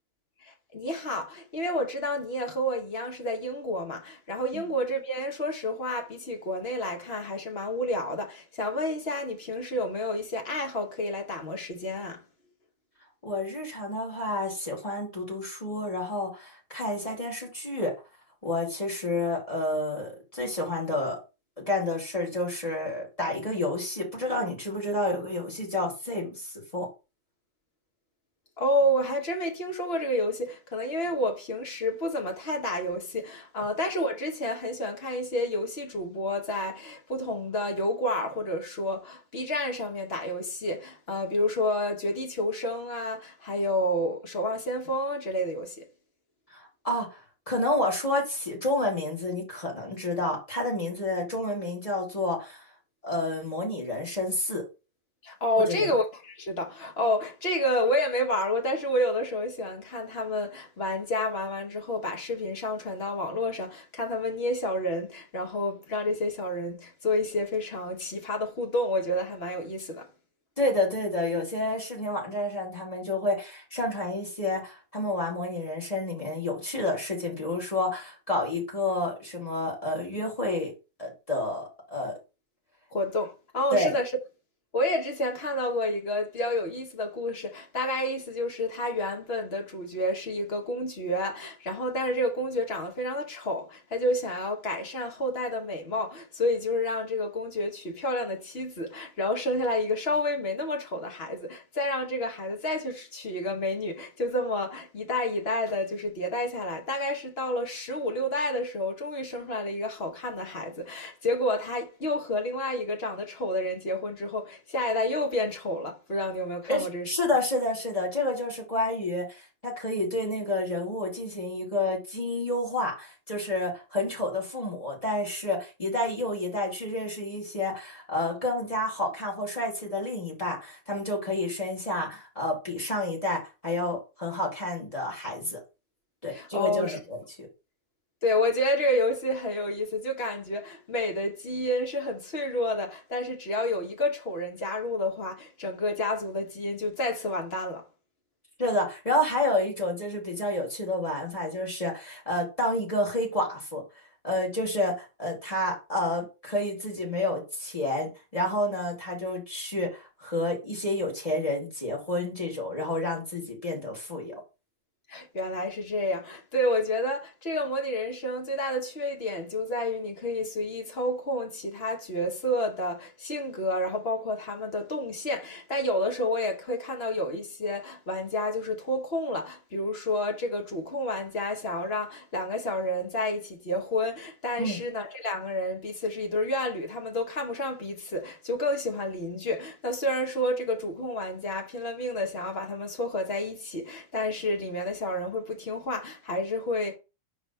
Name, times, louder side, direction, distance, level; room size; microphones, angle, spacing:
voice 1, 0.4-12.2 28.6-45.9 55.2-70.1 82.9-84.1 84.7-117.1 136.3-137.0 138.2-147.8 165.1-197.0, left 1 dB, 50° left, 1.4 m, -30 dB
voice 2, 13.2-17.9 18.4-21.2 21.7-26.9 46.5-47.2 47.5-52.6 53.0-54.6 55.6-55.9 70.6-80.7 81.0-82.1 83.7-83.9 116.7-135.6 136.2-137.5 148.6-153.8 154.2-164.4 184.6-184.8, left 1 dB, 25° left, 2.4 m, -29 dB
4.8 x 3.5 x 5.6 m
omnidirectional pair, 1.4 m